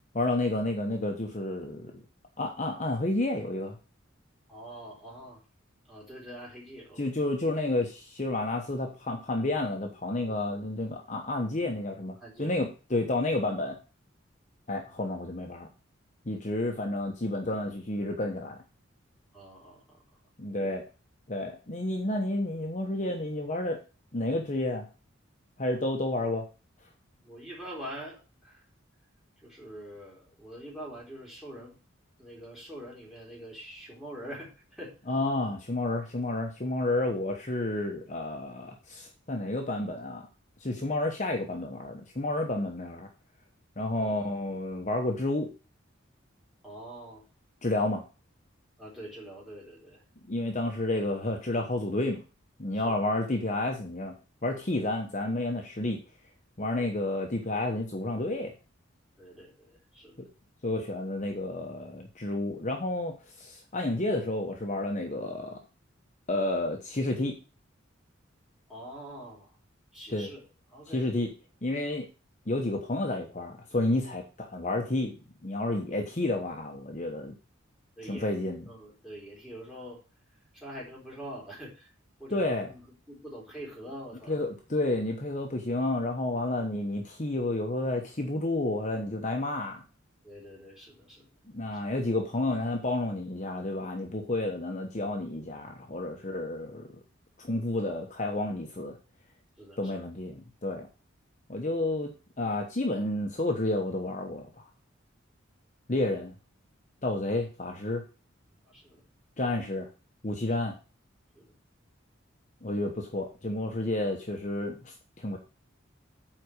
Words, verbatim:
玩到那个那个那个就是暗暗暗黑界有一个。哦哦哦，对对，暗黑界。就就是就是那个希尔瓦纳斯他叛叛变了，他跑那个那个暗暗界那叫什么？就那个对，到那个版本，哎，后面我就没玩儿，一直反正基本断断续续一直跟下来。哦，对对，你你那你你魔兽世界你你玩的哪个职业啊？还是都都玩过？我一般玩就是我一般玩就是兽人，那个兽人里面那个熊猫人儿。啊，熊猫人儿，熊猫人儿，熊猫人儿，我是呃，在哪个版本啊？是熊猫人儿下一个版本玩儿的，熊猫人儿版本没玩儿，然后玩儿过织物哦，治疗嘛，啊，对，治疗，对对对。因为当时这个治疗好组队嘛，你要是玩 D P S，你要玩 T 咱咱没有那实力，玩那个 D P S 你组不上队，对对对，是的。所以我选的那个植物。然后暗影界的时候，我是玩的那个呃骑士 T，哦，骑对，士骑，OK。士 T，因为有几个朋友在一块儿，所以你才敢玩 T。你要是野 T 的话，我觉得对挺野，费劲的。嗯，对野 T 有时候伤害跟不上，或者不对，不不懂配合，我操。配合对你配合不行，然后完了你你踢有有时候还踢不住，完了你就挨骂。对对对，是的，是的。那有几个朋友还帮助你一下，对吧？你不会了，让他教你一下，或者是重复的开荒几次是的，都没是的。问题。对，我就啊，基本所有职业我都玩过了吧？猎人、盗贼、法师、是的，战士、武器战，我觉得不错。这魔兽世界确实挺稳。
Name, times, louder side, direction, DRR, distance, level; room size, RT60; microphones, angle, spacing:
voice 1, 0.1-2.0 2.4-3.8 7.0-13.8 14.7-15.7 16.3-18.6 20.4-20.8 21.3-23.8 24.1-24.9 25.6-26.4 35.1-40.3 40.6-43.1 43.8-45.5 47.6-48.0 50.3-52.2 52.6-54.1 54.4-56.0 56.6-58.5 60.2-60.3 60.6-65.6 66.3-67.4 70.1-70.3 70.9-71.3 71.6-72.1 72.5-75.2 75.4-77.3 78.1-78.7 82.3-82.7 84.3-89.8 91.5-97.0 97.4-99.0 99.8-100.9 101.5-104.7 105.9-106.3 107.0-108.0 109.4-109.9 110.2-110.8 112.6-115.4, left 2 dB, 35° left, 2 dB, 1.0 m, -30 dB
voice 2, 4.5-5.4 5.9-7.1 10.3-10.6 12.2-12.5 19.3-20.0 20.6-20.8 27.2-28.7 29.4-31.8 32.2-35.0 36.0-36.1 44.0-44.3 46.6-47.3 48.8-50.0 52.7-53.4 56.8-56.9 59.2-60.3 68.7-69.6 69.9-70.4 70.7-71.1 75.7-76.0 78.0-80.0 80.5-81.9 82.2-84.5 90.2-91.4 91.7-91.8 96.2-96.3 99.6-100.0 108.7-109.0 111.3-111.5, right 1 dB, ahead, -5 dB, 3.7 m, -45 dB
7.7 x 4.9 x 6.4 m, 0.34 s
head